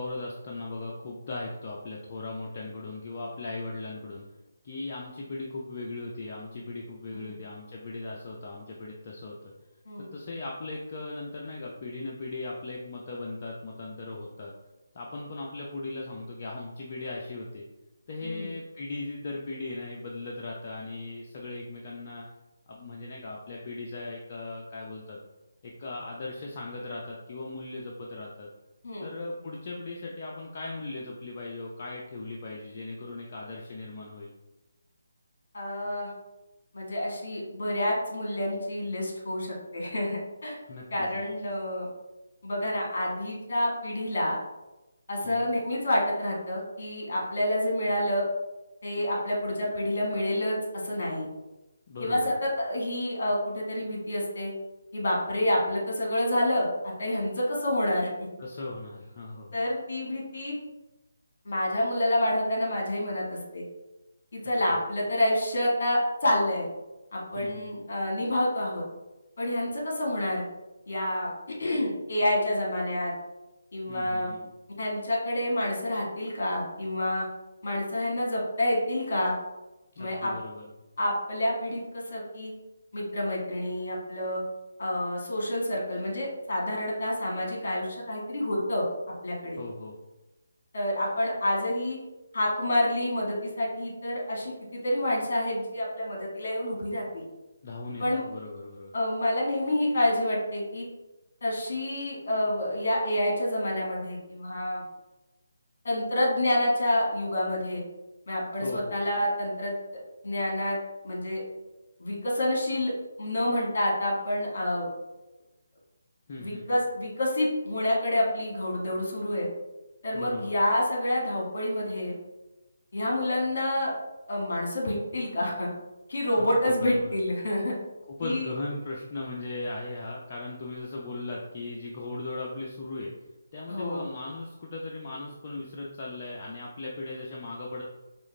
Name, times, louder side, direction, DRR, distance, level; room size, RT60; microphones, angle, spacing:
voice 1, 0.0-4.2 4.6-9.5 10.1-14.5 14.9-17.6 18.1-22.3 22.7-25.2 25.6-28.5 29.0-34.3 40.7-41.2 45.2-45.5 51.9-52.4 58.4-59.6 64.7-64.8 67.3-67.7 73.9-74.5 80.0-80.7 89.6-90.0 97.6-98.9 108.6-109.0 116.3-116.8 120.1-120.5 126.4-127.2 128.1-133.1 133.5-137.8, left 2 dB, 40° left, -3 dB, 0.5 m, -38 dB
voice 2, 35.5-36.1 36.7-40.6 40.9-41.9 42.4-44.4 45.1-48.3 48.8-50.6 50.8-51.3 52.0-54.5 54.9-58.1 59.5-60.5 61.4-63.6 64.3-66.7 67.1-68.8 69.4-70.4 70.9-73.1 73.7-74.3 74.8-77.3 77.6-79.3 80.0-80.3 81.0-82.5 82.9-84.4 84.8-88.8 89.2-89.6 90.7-92.0 92.3-97.2 98.0-98.2 98.9-100.8 101.4-104.8 105.8-107.8 108.3-109.8 110.2-110.8 111.0-111.4 112.0-114.9 116.4-119.5 120.0-122.1 122.9-123.9 124.3-125.7 126.1-127.7 128.2-128.5 133.7-134.0, left 1 dB, 60° left, -2 dB, 1.5 m, -28 dB
4.6 x 2.4 x 3.2 m, 1.0 s
figure-of-eight pair, 155°, 0 cm